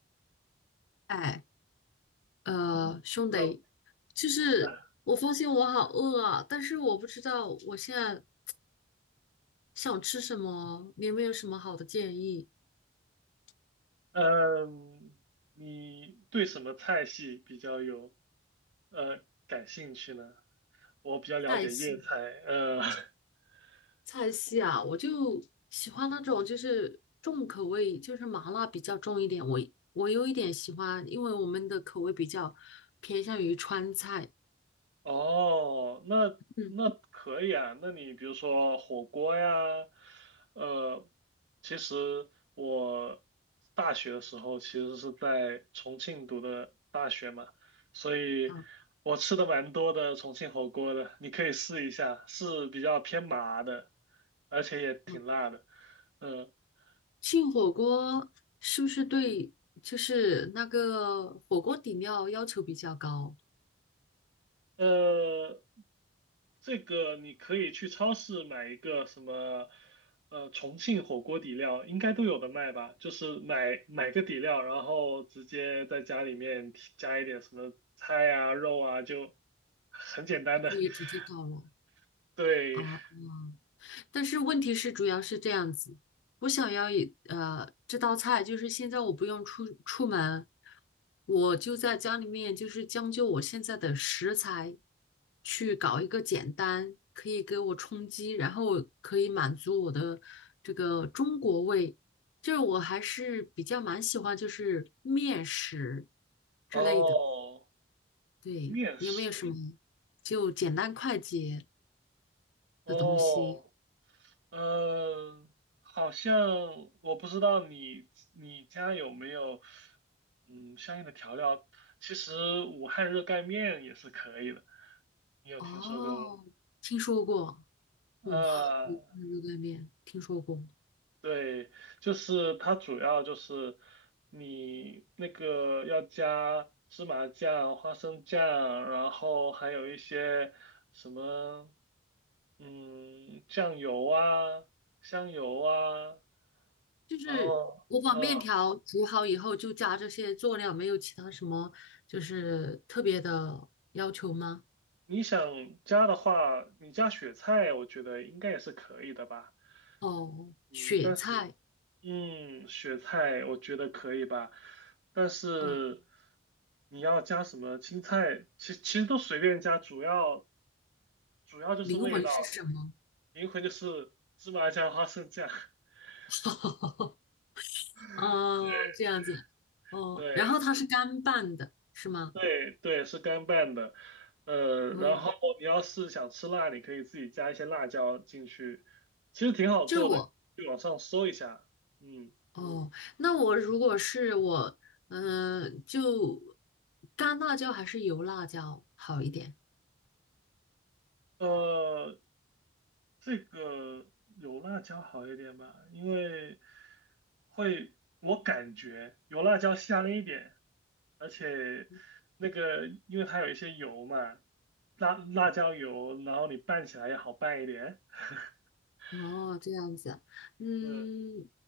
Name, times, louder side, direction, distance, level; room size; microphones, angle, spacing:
voice 1, 1.1-1.4 2.5-3.6 4.2-4.8 5.1-8.2 9.8-12.4 21.5-22.0 24.1-25.4 25.7-27.0 27.2-29.7 30.0-34.3 36.6-36.7 48.5-48.6 55.1-55.2 57.2-58.3 58.6-59.5 59.8-63.4 80.7-81.7 82.8-83.6 83.8-86.0 86.4-90.7 91.3-94.8 95.4-101.9 102.4-106.1 106.7-107.0 108.4-109.8 110.2-111.6 112.9-113.5 125.6-126.5 126.8-127.6 128.3-130.7 147.1-147.6 147.9-153.7 153.9-154.6 160.0-161.5 165.6-165.8 171.8-172.9 176.3-177.1 177.6-177.8 178.2-179.4 179.9-181.7 182.0-182.3 184.9-185.2 189.9-190.3 192.5-194.7 195.1-196.5 197.2-199.5 211.9-212.0 219.1-221.5, left 6 dB, 85° left, 0.3 m, -32 dB
voice 2, 14.1-15.1 15.6-18.1 18.9-19.2 19.5-20.3 21.0-23.1 35.0-36.4 36.7-40.3 40.6-41.0 41.6-42.3 42.6-43.2 43.8-46.7 46.9-47.5 47.9-48.8 49.1-53.8 54.5-55.9 56.2-56.5 64.8-65.6 66.6-69.7 70.3-77.7 78.0-79.3 79.9-81.2 82.4-83.1 106.7-107.6 108.7-109.3 112.9-113.6 114.5-115.5 115.9-118.0 118.4-119.9 120.5-121.6 122.0-124.6 125.5-126.3 128.2-129.0 131.2-134.0 134.3-136.7 136.9-140.7 141.0-141.7 142.6-144.6 145.0-146.2 147.3-147.7 148.1-148.4 155.1-159.5 160.7-161.2 162.0-166.0 166.9-170.4 171.5-172.5 173.4-174.1 174.4-175.7 176.0-176.4 178.0-178.4 178.6-179.4 180.2-180.5 182.3-188.8 189.3-190.2 190.6-191.6 192.0-192.3 201.4-202.2 203.3-204.0 204.4-206.8 207.5-207.9 208.2-210.5 211.2-214.4 215.0-218.5 219.0-219.3 220.8-221.0, right 3 dB, 90° right, 0.7 m, -32 dB
8.2 x 2.8 x 2.2 m
head